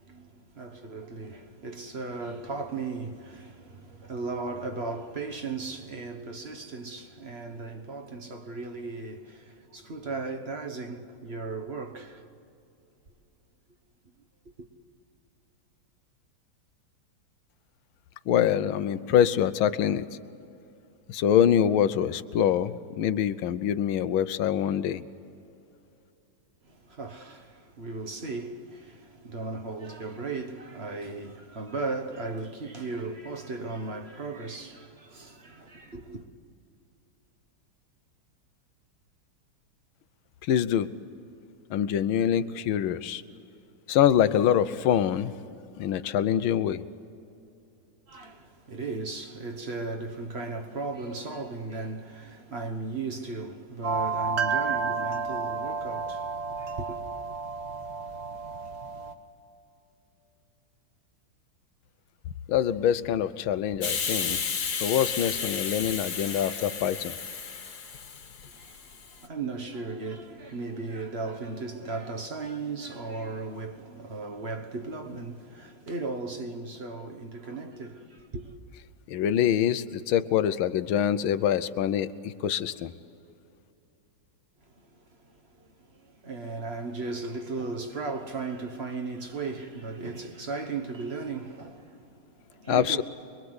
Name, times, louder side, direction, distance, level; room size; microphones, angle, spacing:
voice 1, 0.0-12.3 14.6-14.7 26.6-36.3 48.1-57.0 68.5-78.5 84.7-93.0, right 3 dB, 35° right, 1.3 m, -36 dB
voice 2, 18.3-20.0 21.1-25.0 40.5-40.9 41.7-43.2 43.9-45.3 45.8-46.8 62.5-64.4 64.7-67.1 79.1-82.9 92.7-93.0, left 9 dB, 85° left, 1.6 m, -25 dB
sound 1, 53.8-59.1, right 5 dB, 50° right, 1.7 m, -31 dB
Hiss, 63.8-69.2, left 6 dB, 55° left, 1.8 m, -33 dB
24.0 x 23.5 x 8.0 m
omnidirectional pair, 2.2 m